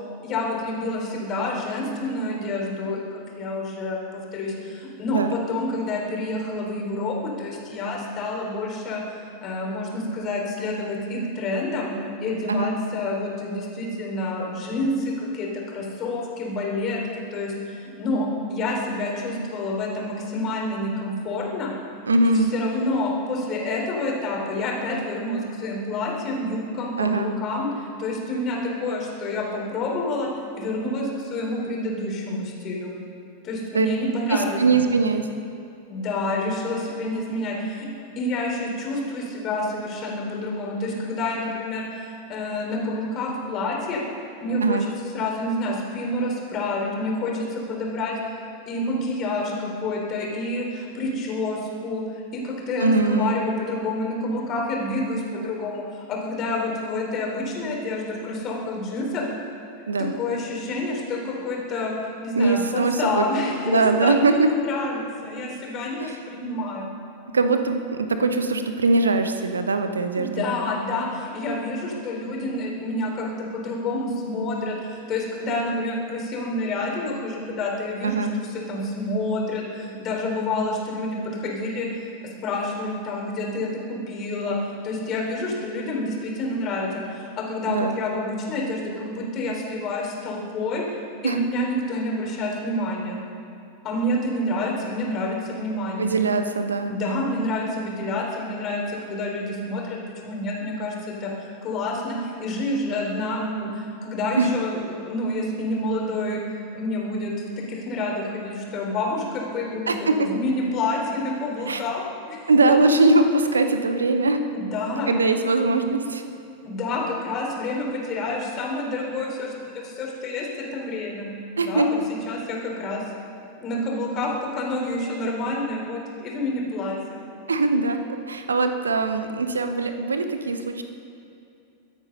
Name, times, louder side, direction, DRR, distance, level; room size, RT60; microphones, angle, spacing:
voice 1, 0.2-4.0 4.3-9.0 9.4-11.9 12.2-21.7 22.2-30.3 30.6-32.9 33.4-34.6 35.9-37.9 38.2-44.0 44.4-48.1 48.7-59.2 59.8-61.9 62.2-66.9 70.2-81.9 82.2-93.2 93.8-96.2 96.9-100.0 100.2-112.0 112.3-112.4 112.7-112.8 114.5-115.1 116.6-121.3 121.6-121.8 122.3-123.0 123.6-127.2, left 2 dB, 35° left, -1 dB, 3.9 m, -28 dB
voice 2, 22.1-22.5 27.0-27.3 33.7-33.9 34.3-35.2 44.6-44.8 52.8-53.3 59.9-60.1 62.3-63.3 63.6-64.5 66.0-66.2 67.3-70.3 78.0-78.3 87.7-87.9 91.2-91.4 96.0-96.9 104.4-104.5 109.9-110.3 111.7-111.8 112.5-114.4 115.1-116.2 121.6-122.0 127.5-130.8, right 3 dB, 75° right, 8 dB, 0.9 m, -21 dB
23.0 x 9.2 x 5.5 m, 2.5 s
figure-of-eight pair, 90°, 0 cm